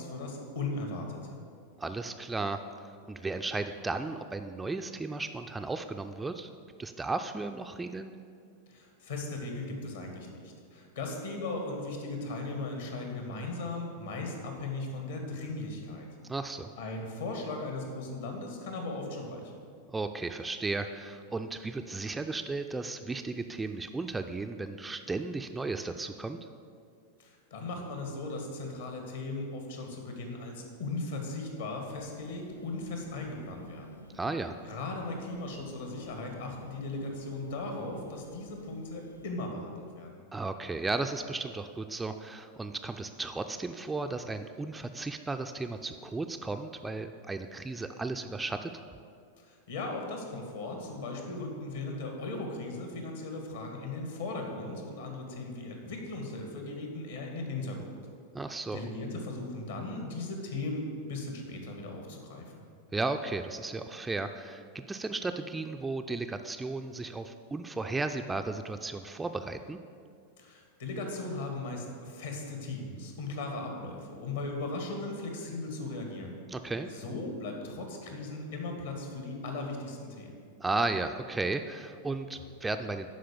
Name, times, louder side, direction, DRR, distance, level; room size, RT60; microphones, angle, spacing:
voice 1, 0.0-1.4 8.7-16.1 16.8-19.5 27.2-34.0 34.6-40.2 49.4-58.0 58.7-62.6 70.4-76.4 76.8-80.4 82.4-82.5, left 2 dB, 65° left, 2 dB, 2.0 m, -38 dB
voice 2, 1.8-6.5 6.8-8.1 16.3-16.7 19.9-26.4 34.1-34.6 40.3-48.7 58.3-58.8 62.9-69.8 76.5-76.9 80.6-83.1, right 3 dB, 10° right, 7 dB, 0.4 m, -35 dB
sound 1, 31.9-39.4, left 2 dB, 80° left, 0.5 m, -51 dB
11.5 x 4.9 x 6.9 m, 2.3 s
figure-of-eight pair, 90°, 0 cm